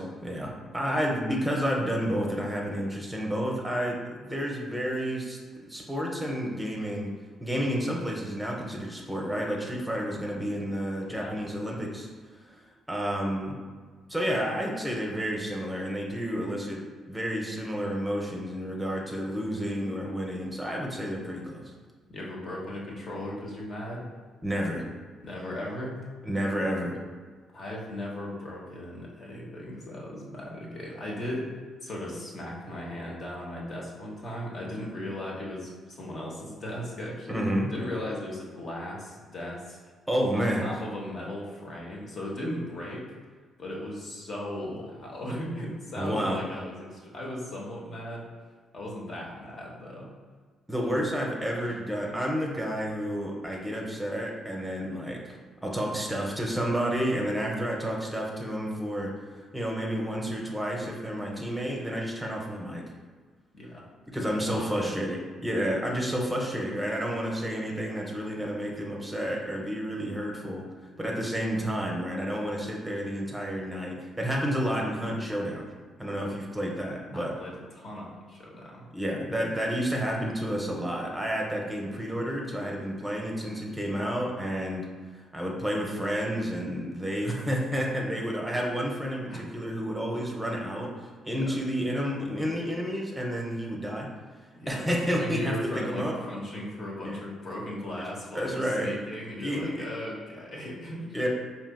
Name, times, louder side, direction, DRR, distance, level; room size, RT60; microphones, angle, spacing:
voice 1, 0.0-7.1 7.4-12.1 12.5-13.6 14.1-16.8 17.1-21.7 24.4-24.9 26.2-27.0 37.3-37.7 40.1-40.6 46.0-46.4 50.7-55.4 55.6-62.8 64.1-75.7 76.0-77.4 78.9-84.9 85.1-94.1 94.7-96.2 97.0-97.2 98.0-98.1 98.3-98.9 99.4-99.9 101.1-101.3, equal, 10° right, -1 dB, 0.7 m, -30 dB
voice 2, 22.1-24.1 25.2-26.0 27.5-37.4 37.7-39.8 40.3-43.1 43.6-48.3 48.7-50.1 50.8-50.9 51.4-51.6 63.5-63.8 64.3-65.0 77.1-78.9 89.3-89.4 91.4-91.5 94.5-94.8 95.2-101.2, left 1 dB, 45° left, -3 dB, 0.9 m, -37 dB
5.1 x 2.8 x 2.2 m, 1.5 s
figure-of-eight pair, 40°, 0 cm